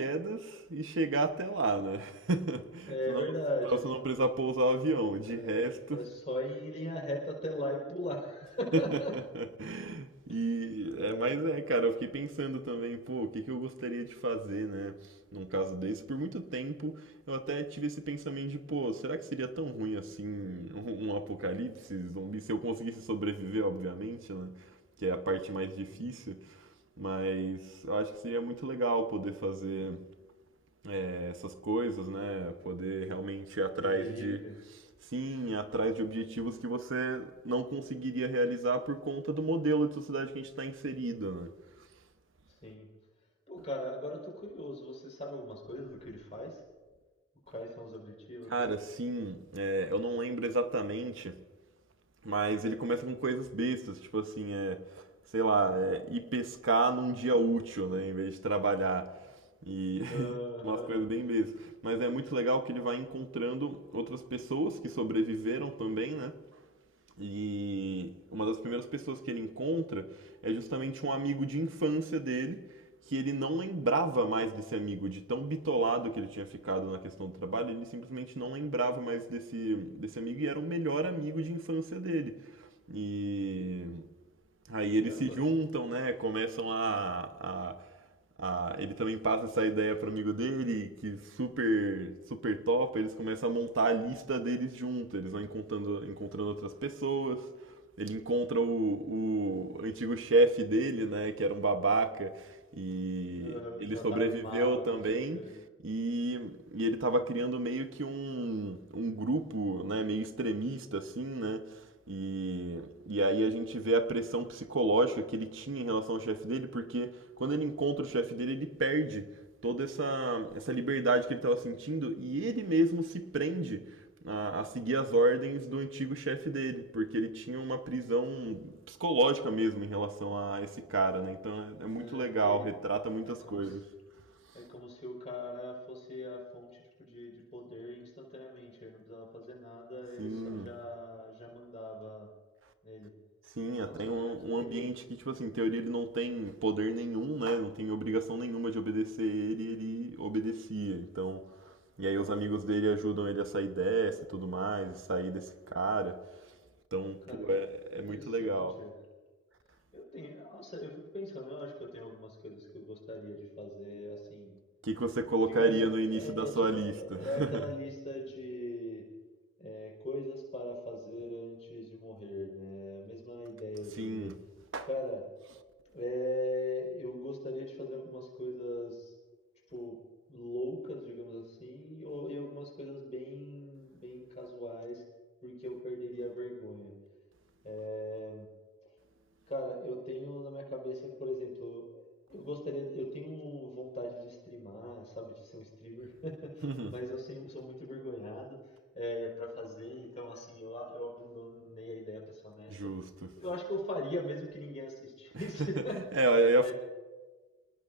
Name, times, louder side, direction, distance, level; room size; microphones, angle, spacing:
voice 1, 0.0-3.2 3.8-6.0 8.7-8.8 9.1-15.0 15.3-17.0 17.3-24.5 25.0-26.6 27.0-30.0 30.8-34.4 35.1-41.5 48.5-51.4 52.2-55.0 55.3-59.1 59.6-60.3 60.6-66.4 67.2-70.1 70.4-72.6 73.1-82.3 82.6-84.1 84.7-87.8 88.4-97.5 98.0-105.4 105.8-111.6 112.1-119.3 119.6-123.8 124.2-133.8 140.2-140.7 143.6-156.2 156.9-158.8 164.8-167.6 174.0-174.3 174.7-174.9 196.6-196.9 202.7-203.3 206.1-206.7, right 2 dB, 75° right, 1.0 m, -32 dB
voice 2, 2.9-3.8 5.3-5.5 5.9-9.1 10.3-10.4 11.0-11.3 25.8-26.1 33.8-34.5 42.6-42.9 43.5-46.6 47.5-48.7 60.0-60.9 85.0-85.4 103.4-105.6 131.7-132.7 133.2-133.8 134.5-136.7 137.0-142.3 142.8-143.1 143.8-144.9 152.1-152.5 157.3-157.5 158.0-158.9 159.9-164.5 165.5-169.0 169.6-174.3 174.8-175.2 175.9-179.1 179.7-180.0 180.3-185.0 185.4-186.9 187.6-188.5 189.5-198.6 198.9-202.8 203.4-206.0 206.6-206.7, left 1 dB, 30° left, 4.7 m, -40 dB
28.0 x 19.0 x 2.6 m
head